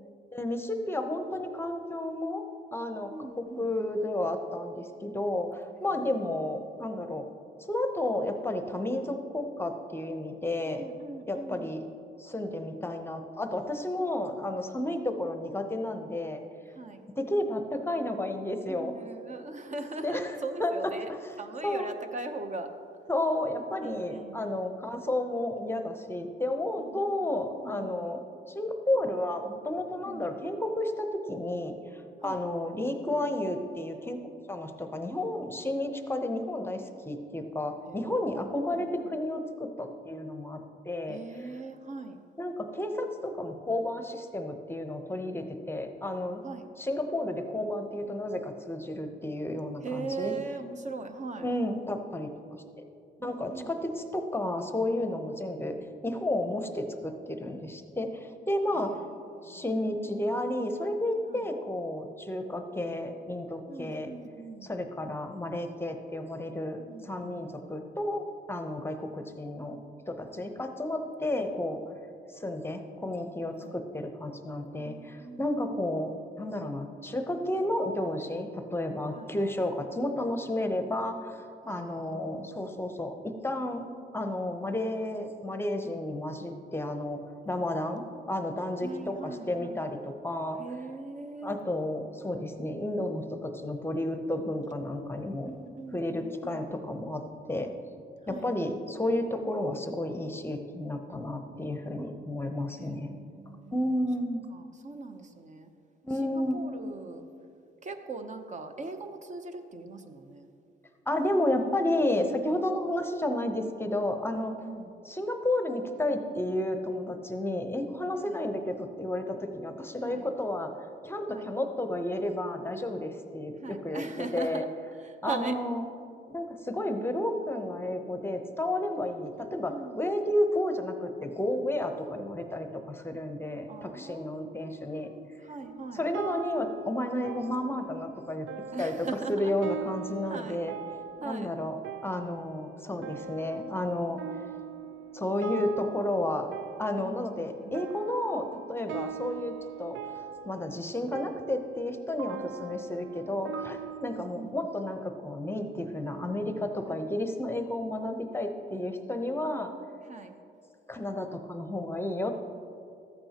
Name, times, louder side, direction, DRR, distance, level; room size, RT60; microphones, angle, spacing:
voice 1, 0.3-2.4 2.7-7.3 7.7-10.9 11.3-11.8 12.2-16.4 17.2-18.9 20.0-20.9 21.6-21.9 23.1-28.2 28.5-31.7 32.2-34.2 34.5-41.2 42.4-46.4 46.8-50.3 51.4-52.6 53.2-55.8 56.0-59.0 59.4-64.1 64.6-69.8 70.1-71.8 72.4-83.9 84.1-87.2 87.5-88.0 88.3-90.6 91.4-95.5 95.9-97.2 97.5-97.7 98.3-103.1 103.7-104.4 106.0-106.6 111.1-114.5 115.0-120.7 121.0-124.6 125.2-125.8 126.3-135.1 135.9-138.5 138.8-140.7 141.2-141.8 142.0-144.2 145.1-146.5 146.8-150.0 150.4-159.7 160.9-162.3, left 1 dB, 10° left, 6 dB, 0.8 m, -32 dB
voice 2, 3.1-3.7 5.9-6.4 10.6-11.7 16.8-17.1 18.7-21.1 21.4-22.7 23.8-24.4 26.8-27.3 27.6-28.0 30.0-30.3 32.2-32.4 37.9-39.2 41.1-42.2 46.4-46.7 49.8-51.5 53.2-53.7 58.7-59.6 61.3-61.5 63.7-64.7 66.9-67.7 71.3-71.5 73.6-73.8 74.8-75.8 79.1-79.4 81.6-82.8 87.6-87.7 88.8-89.9 90.6-91.6 95.5-96.7 98.2-98.5 102.8-103.8 104.5-105.7 106.2-107.3 107.8-110.5 114.3-115.0 118.2-118.4 120.0-120.3 121.3-121.5 123.6-125.6 129.0-130.0 133.7-136.1 138.7-139.6 140.3-140.6 141.2-141.5 147.0-147.9 154.1-154.6 156.9-157.1 160.0-160.3, right 3 dB, 35° right, 6 dB, 0.8 m, -41 dB
sound 1, 135.6-154.3, right 7 dB, 75° right, 0.5 m, -41 dB
13.5 x 8.7 x 2.9 m, 2.5 s
cardioid pair, 90°, 20 cm